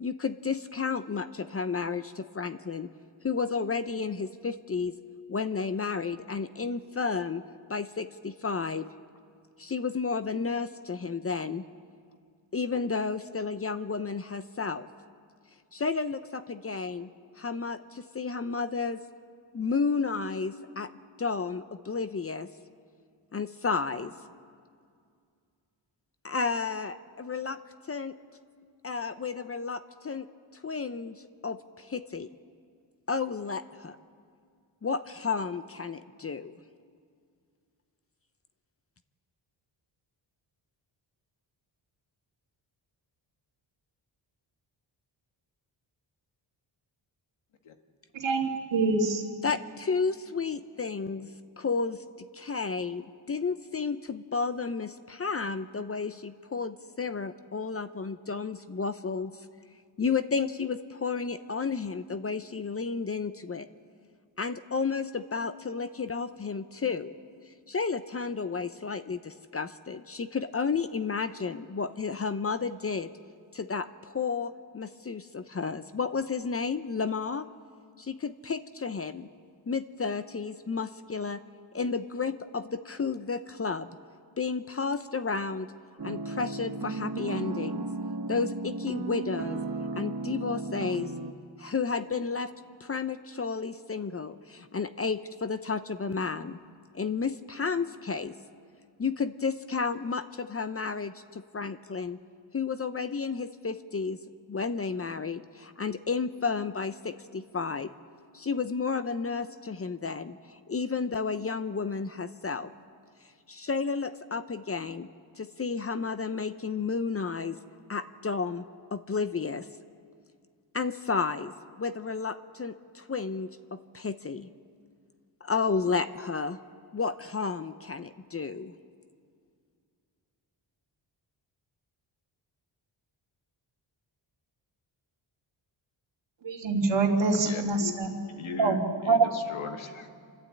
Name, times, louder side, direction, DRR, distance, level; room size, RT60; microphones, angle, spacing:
voice 1, 0.0-2.9 3.2-4.9 5.3-7.4 7.7-8.9 9.6-11.6 12.5-14.9 15.7-17.1 17.4-19.0 19.5-20.9 21.2-22.5 23.3-24.1 26.2-27.6 27.9-28.1 28.8-30.3 30.6-31.2 31.4-32.3 33.1-34.0 34.8-36.5 49.4-51.2 51.6-52.0 52.3-59.3 60.0-63.7 64.4-67.1 67.7-73.1 73.5-77.5 78.0-79.3 79.7-81.4 81.7-83.9 84.4-85.7 86.0-87.9 88.3-89.6 89.9-91.1 91.6-92.5 92.8-96.6 96.9-98.3 99.0-102.2 102.5-104.2 104.5-107.9 108.3-112.7 113.5-115.1 115.4-117.6 117.9-118.6 118.9-119.7 120.7-124.5 125.4-126.6 126.9-128.7, left 5 dB, 30° left, 11 dB, 0.6 m, -32 dB
voice 2, 48.1-49.2 136.4-138.1 138.6-138.8 139.1-139.2, right 3 dB, 65° right, 0 dB, 2.8 m, -25 dB
sound 1, 86.0-91.3, right 3 dB, 45° right, 1.2 m, -34 dB
voice 3, 137.4-137.9 138.3-140.1, left 5 dB, 90° left, 6 dB, 1.6 m, -38 dB
28.5 x 11.5 x 8.6 m, 2.2 s
wide cardioid pair, 115°, 47 cm